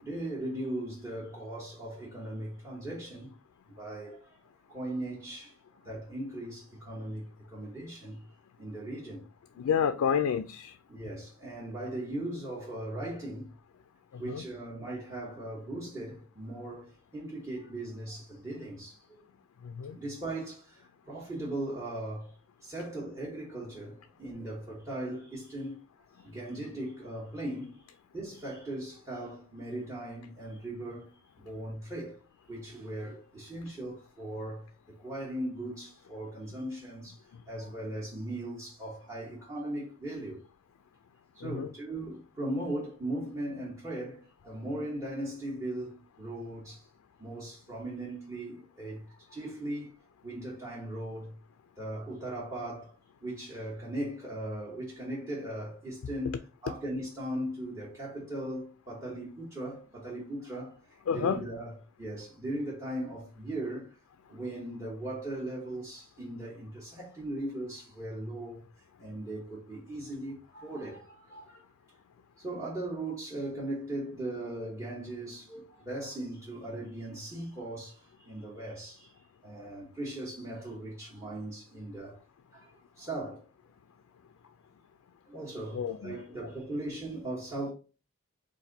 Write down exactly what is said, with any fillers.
They reduce the cost of economic transaction by coinage that increase economic accommodation in the region. Yeah, coinage. Yes, and by the use of uh, writing, which Mhm. uh, might have uh, boosted more intricate business dealings. Mhm. Despite profitable uh, settled agriculture in the fertile eastern Gangetic uh, plain, these factors help maritime and river-borne trade, which were essential for acquiring goods for consumptions as well as meals of high economic value. So, Mhm. to promote movement and trade, the Mauryan dynasty built roads, most prominently a chiefly wintertime road, the Uttarapath, which uh, connect uh, which connected uh, eastern Afghanistan to their capital Pataliputra. Pataliputra during Uh-huh. the yes during the time of year when the water levels in the intersecting rivers were low and they could be easily forded. So other routes uh, connected the Ganges basin to Arabian Sea coast in the west and precious metal-rich mines in the south. Also, Oh. like the population of South.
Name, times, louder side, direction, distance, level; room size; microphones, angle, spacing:
voice 1, 0.0-3.3 3.7-4.4 4.7-5.6 5.8-8.2 8.6-9.2 9.6-9.7 10.9-13.5 14.2-19.0 19.3-19.4 19.8-22.3 22.6-25.8 26.2-27.9 28.1-31.1 31.4-32.2 32.5-37.2 37.5-40.4 41.3-46.9 47.2-49.9 50.2-51.3 51.8-52.9 53.2-56.3 56.6-61.7 62.0-63.9 64.3-68.6 69.0-71.7 72.4-79.1 79.4-82.2 82.5-83.4 85.3-87.7, right 1 dB, 15° right, 1.0 m, -38 dB
voice 2, 9.6-10.8 14.1-14.4 19.6-20.0 41.4-41.7 61.1-61.5 85.7-86.5, left 7 dB, 75° left, 0.3 m, -30 dB
4.2 x 2.5 x 3.9 m
head